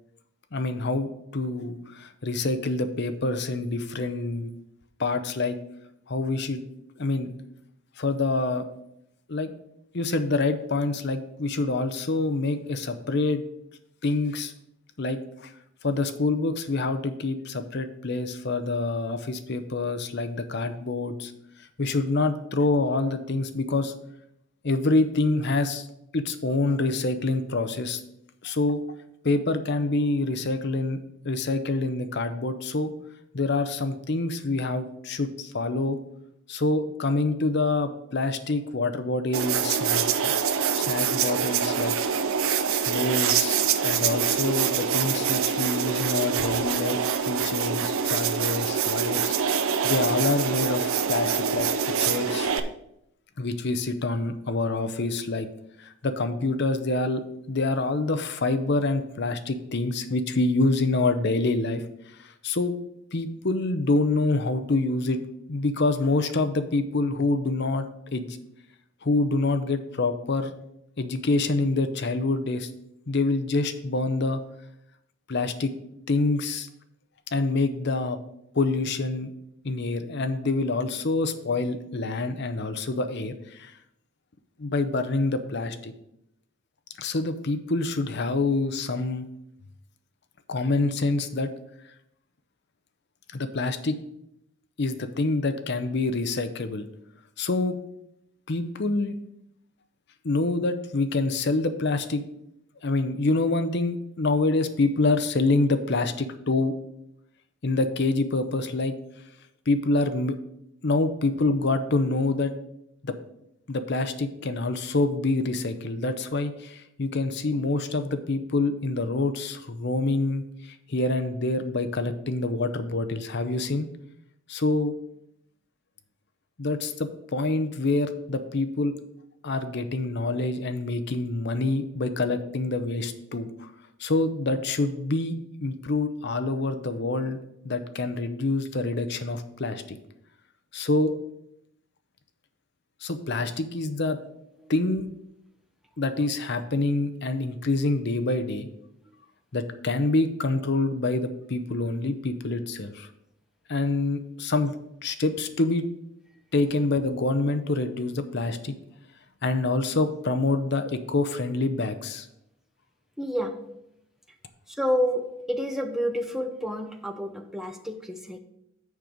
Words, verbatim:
I mean, how to recycle the papers in different parts, like how we should, I mean, for the, like you said the right points, like we should also make a separate things, like for the school books we have to keep separate place, for the office papers like the cardboards we should not throw all the things, because everything has its own recycling process. So paper can be recycled in recycled in the cardboard. So there are some things we have should follow. So coming to the plastic water bottles, snack, snack bottles like waves, and also the things which we use in our daily life, keychains, chargers, wires, they all are made of plastic, like the chairs which we sit on our office, like the computers, they are they are all the fiber and plastic things which we use in our daily life. So people don't know how to use it, because most of the people who do not edu- who do not get proper education in their childhood days, they will just burn the plastic things and make the pollution in air, and they will also spoil land and also the air by burning the plastic. So the people should have some common sense that the plastic is the thing that can be recyclable. So people know that we can sell the plastic. I mean, you know one thing, nowadays people are selling the plastic too in the kg purpose, like people are m- now people got to know that the the plastic can also be recycled. That's why you can see most of the people in the roads roaming here and there by collecting the water bottles. Have you seen? So that's the point where the people are getting knowledge and making money by collecting the waste too. So that should be improved all over the world, that can reduce the reduction of plastic. So so plastic is the thing that is happening and increasing day by day, that can be controlled by the people, only people itself, and some steps to be taken by the government to reduce the plastic and also promote the eco-friendly bags. Yeah. So it is a beautiful point about a plastic recycling.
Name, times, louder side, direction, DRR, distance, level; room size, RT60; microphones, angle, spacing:
voice 1, 0.5-4.5 5.0-5.6 6.1-6.6 7.0-7.3 8.0-8.7 9.3-9.5 9.9-13.4 14.0-14.5 15.0-15.5 15.8-21.3 21.8-23.9 24.6-25.9 26.1-28.0 28.4-28.8 29.2-31.0 31.2-32.9 33.3-36.0 36.5-40.3 40.7-42.0 42.9-43.6 43.8-49.3 49.8-52.5 53.4-55.5 55.8-61.8 62.2-62.7 63.1-68.4 69.0-70.5 71.0-72.7 73.1-74.4 75.3-75.7 76.1-76.7 77.3-78.2 78.5-79.3 79.6-83.7 84.6-85.9 87.0-89.3 90.5-91.5 93.3-94.0 94.8-96.9 97.4-97.8 98.5-99.2 100.2-102.2 102.8-106.7 107.6-108.9 109.7-110.3 110.8-112.5 113.0-113.1 113.7-123.9 124.5-124.9 126.6-128.9 129.4-133.7 134.0-135.4 135.6-137.4 137.6-139.8 140.7-141.2 143.0-144.2 144.7-145.1 146.0-148.7 149.5-153.1 153.7-154.7 155.0-155.8 156.5-158.7 159.4-162.3, left 2 dB, 55° left, 9 dB, 0.7 m, -26 dB
sound 1, 39.3-52.6, right 7 dB, 80° right, 0.6 m, -25 dB
voice 2, 163.2-163.7 164.8-168.4, equal, ahead, 6 dB, 0.6 m, -29 dB
6.5 x 5.1 x 6.1 m, 0.78 s
head